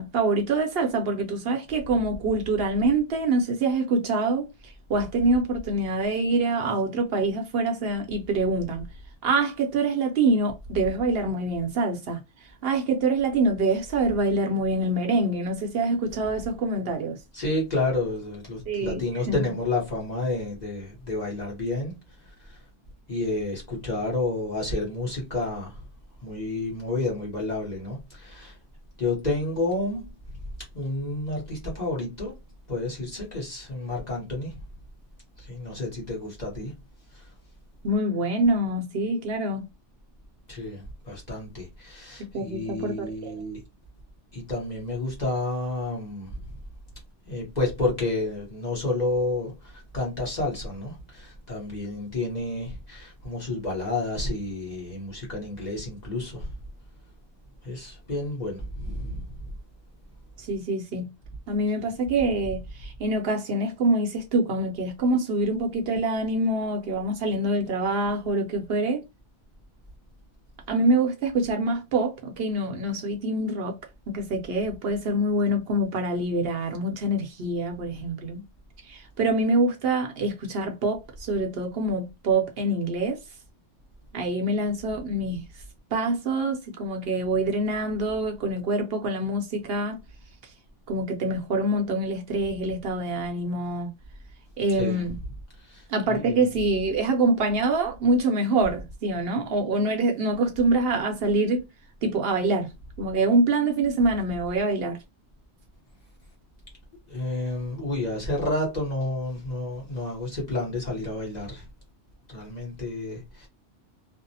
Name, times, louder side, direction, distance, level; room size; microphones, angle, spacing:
voice 1, 0.0-4.5 4.9-8.8 9.2-12.2 12.6-17.2 18.7-19.4 37.8-39.7 42.3-43.4 60.4-61.1 61.5-69.0 70.7-73.7 74.1-78.4 78.9-83.2 84.1-85.4 85.9-90.0 90.9-93.9 94.6-95.2 95.9-101.6 102.0-102.7 103.0-105.0, right 2 dB, 65° right, 0.8 m, -25 dB
voice 2, 17.3-21.9 22.4-22.6 23.1-25.8 26.2-28.6 29.0-30.1 30.7-32.4 32.7-34.6 35.4-36.7 37.1-37.3 40.5-43.6 44.3-46.3 47.3-56.5 57.6-59.5 94.7-95.1 95.6-96.4 107.1-111.6 112.3-113.5, left 2 dB, 40° left, 0.9 m, -30 dB
2.5 x 2.0 x 2.6 m
omnidirectional pair, 1.2 m